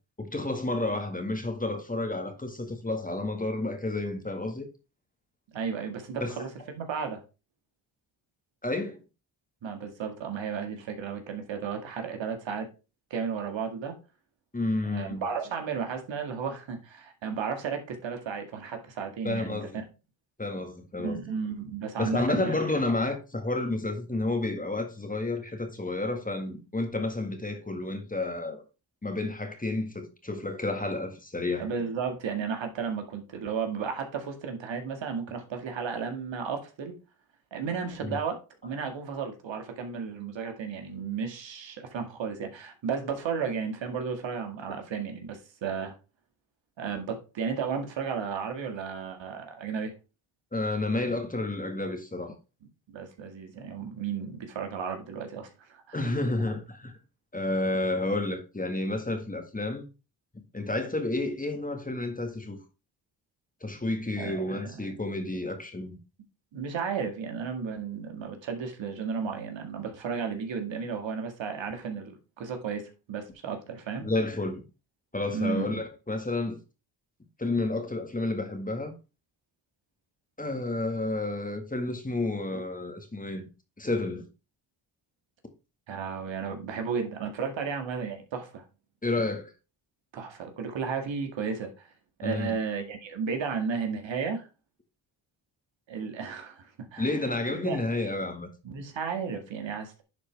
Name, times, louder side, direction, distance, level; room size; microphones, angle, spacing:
voice 1, 0.2-4.7 6.2-6.4 8.6-9.0 14.5-15.2 19.2-19.8 20.4-21.2 22.0-28.6 29.0-31.7 38.0-38.2 50.5-52.4 55.9-56.9 57.3-59.8 60.5-62.6 63.6-66.0 74.0-74.6 75.1-76.6 77.4-78.9 80.4-83.5 83.8-84.3 89.0-89.5 92.2-92.6 97.0-98.5, left 2 dB, 15° left, 1.8 m, -30 dB
voice 2, 5.5-7.2 9.6-12.7 13.1-13.9 14.8-19.6 21.0-22.9 31.6-37.0 37.5-45.9 46.8-49.9 52.9-56.0 64.2-64.9 66.5-74.1 75.3-75.7 85.9-88.6 90.1-91.9 92.2-94.5 95.9-97.1 97.7-97.8 98.6-100.0, right 6 dB, 65° right, 2.0 m, -34 dB
10.5 x 4.3 x 3.4 m
supercardioid pair, 60°, 48 cm